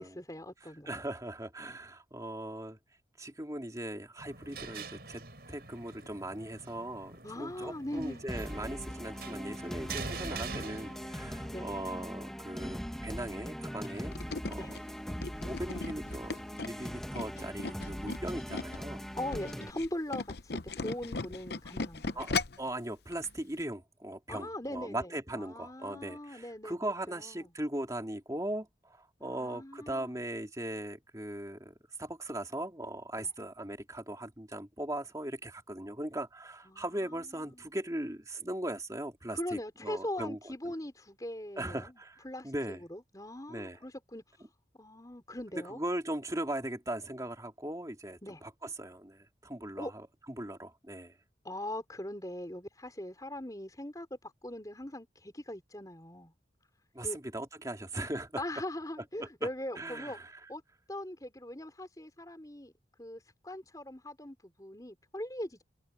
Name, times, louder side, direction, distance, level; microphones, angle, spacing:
voice 1, 0.0-1.0 7.2-8.3 11.5-11.7 14.6-14.7 19.2-20.3 20.8-22.2 24.3-27.5 29.2-30.2 33.2-33.3 36.7-37.7 39.3-41.9 42.2-44.2 44.7-45.8 48.2-48.4 49.8-49.9 51.4-56.3 57.0-57.2 58.4-60.2 60.5-60.6 60.9-62.7 63.0-65.6, left 1 dB, 20° left, 4.5 m, -41 dB
voice 2, 0.9-2.8 3.2-14.6 15.4-19.0 22.1-40.7 41.6-42.8 43.5-43.8 45.5-51.1 56.9-58.4 59.2-59.5 59.8-60.3, right 1 dB, 20° right, 2.6 m, -39 dB
sound 1, 4.2-11.5, right 4 dB, 55° right, 6.5 m, -45 dB
sound 2, 8.3-19.7, equal, ahead, 1.2 m, -41 dB
Tools, 13.8-18.8 19.2-22.7 23.1-23.3 23.6-23.7, left 3 dB, 60° left, 0.9 m, -37 dB
head